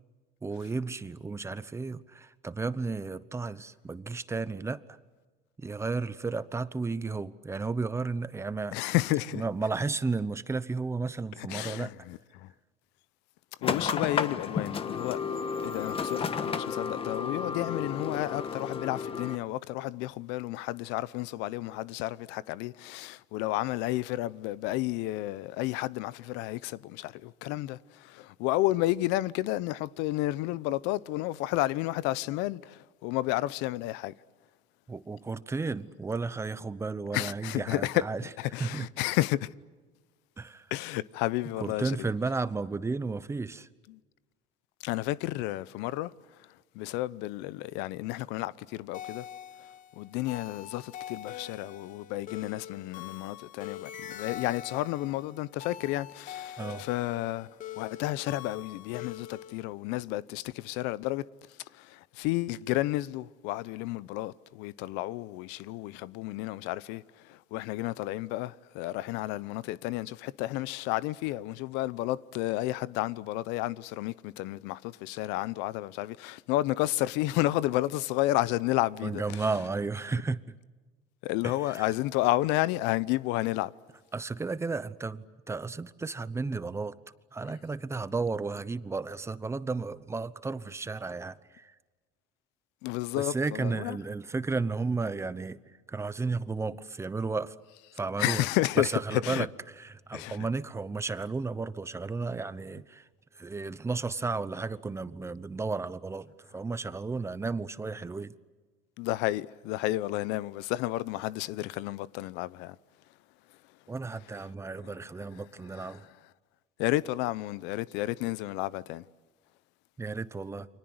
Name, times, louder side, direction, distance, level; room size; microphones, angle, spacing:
voice 1, 0.4-5.0 5.6-8.9 9.3-11.9 34.9-38.3 38.6-38.9 40.4-40.7 41.6-43.7 56.6-56.9 79.0-80.4 81.4-81.9 84.1-87.0 87.3-91.7 93.1-97.6 97.9-98.5 98.8-103.1 103.3-108.3 113.9-116.0 120.0-120.7, right 4 dB, 15° right, 0.9 m, -33 dB
voice 2, 8.7-9.4 11.4-12.5 13.6-15.2 15.6-34.1 37.1-38.0 38.4-39.5 40.7-42.0 44.8-46.1 46.8-49.2 50.0-57.5 57.8-61.2 61.8-67.0 67.3-79.2 81.2-83.7 92.8-94.0 98.2-99.5 100.1-100.4 109.0-112.8 116.8-119.0, left 17 dB, 80° left, 0.8 m, -31 dB
sound 1, 13.6-19.4, left 6 dB, 30° left, 1.4 m, -32 dB
sound 2, 48.9-59.6, left 10 dB, 50° left, 1.1 m, -44 dB
29.5 x 25.5 x 8.0 m
cardioid pair, 125°, 18 cm